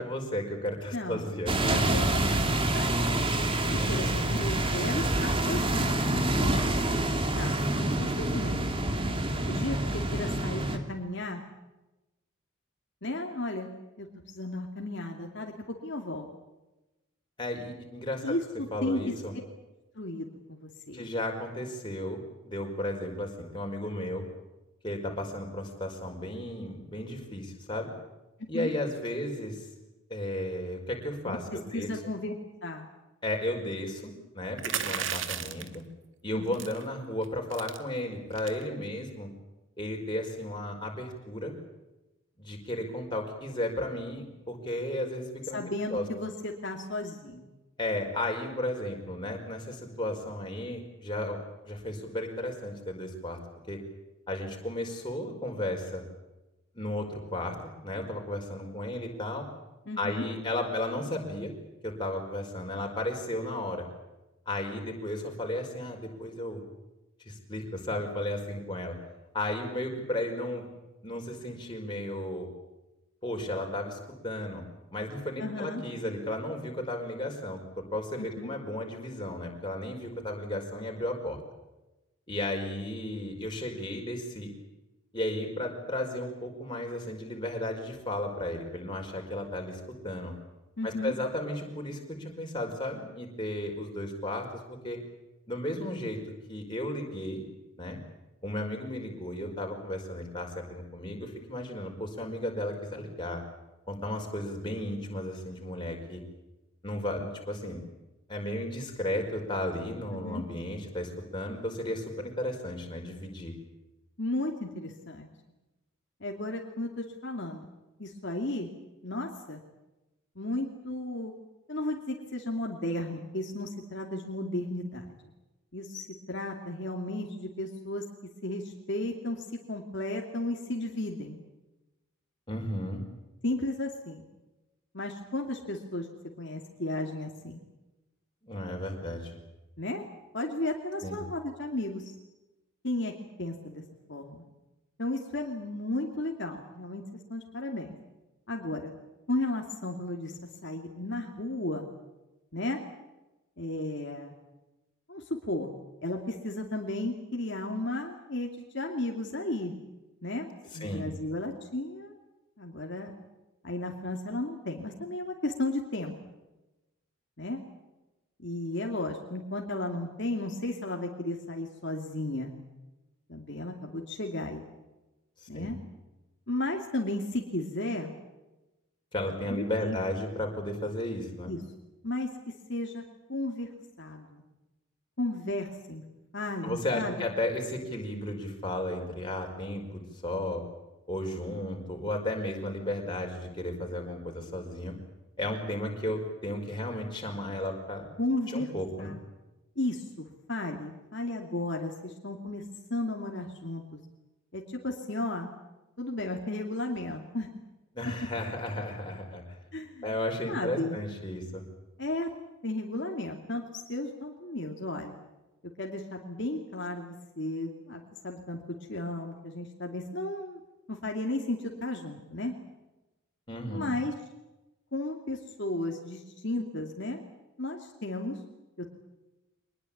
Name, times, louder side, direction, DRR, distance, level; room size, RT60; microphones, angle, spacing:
voice 1, 0.0-2.0 3.6-4.2 17.4-18.3 18.7-19.3 20.9-24.2 24.8-27.9 28.5-29.7 30.1-31.9 33.2-35.8 36.2-39.3 39.8-41.5 42.4-45.6 45.9-46.0 47.8-51.4 51.6-53.4 53.7-53.8 54.3-56.0 56.7-59.5 60.0-61.5 61.8-63.9 64.5-66.6 67.3-69.0 69.3-70.7 71.0-72.5 73.2-74.6 74.9-81.4 82.3-84.5 85.1-90.3 90.8-94.5 94.8-95.0 95.5-96.2 96.5-97.4 97.8-98.0 98.4-103.4 103.9-106.2 106.8-107.8 108.3-113.5 132.5-133.0 138.4-139.3 141.0-141.2 160.8-161.1 175.4-175.7 179.1-181.5 186.6-190.6 191.1-194.9 195.4-198.1 198.5-199.2 208.0-209.6 210.0-211.6 223.5-224.0, left 1 dB, 20° left, 1 dB, 5.2 m, -34 dB
voice 2, 0.9-1.3 1.7-2.4 2.7-2.9 3.6-6.0 6.4-8.6 9.4-11.4 13.0-13.7 14.0-14.1 14.3-16.3 18.2-19.1 19.9-21.1 28.4-28.7 31.2-32.9 36.3-36.6 45.5-47.5 59.9-60.3 75.4-75.8 78.2-78.5 90.8-91.1 110.1-110.4 114.2-115.3 116.2-117.7 118.0-118.7 119.0-119.6 120.4-121.3 121.7-125.1 125.7-128.1 128.4-131.4 133.4-134.2 134.9-136.1 136.4-137.6 139.8-140.0 140.3-142.1 142.8-143.1 143.4-143.8 144.1-144.4 145.0-147.0 147.3-148.0 148.5-148.9 149.3-150.3 150.6-151.9 152.5-152.8 153.6-154.3 155.1-155.7 156.0-159.7 160.2-160.5 160.7-162.1 162.6-163.1 163.6-166.1 167.4-167.6 168.4-172.5 173.3-174.7 175.5-175.8 176.5-178.1 179.5-180.0 181.5-181.6 182.0-182.3 182.7-183.0 183.3-183.7 184.0-184.4 185.2-186.0 186.3-187.2 198.2-198.7 199.0-199.2 199.8-202.6 202.9-204.0 204.5-205.5 206.0-207.5 209.7-210.1 210.5-211.0 212.0-212.3 212.6-213.6 213.9-215.1 215.8-220.6 220.9-222.5 223.7-224.1 224.9-227.2 227.6-228.4 228.8-228.9, left 2 dB, 55° left, 1 dB, 2.6 m, -34 dB
sound 1, 1.5-10.8, right 1 dB, 25° right, 2.5 m, -27 dB
sound 2, 34.6-35.8 36.5-36.8 37.2-37.3 37.5-37.8 38.3-38.6, right 8 dB, 65° right, 1.9 m, -33 dB
25.0 x 20.5 x 8.7 m, 1.0 s
head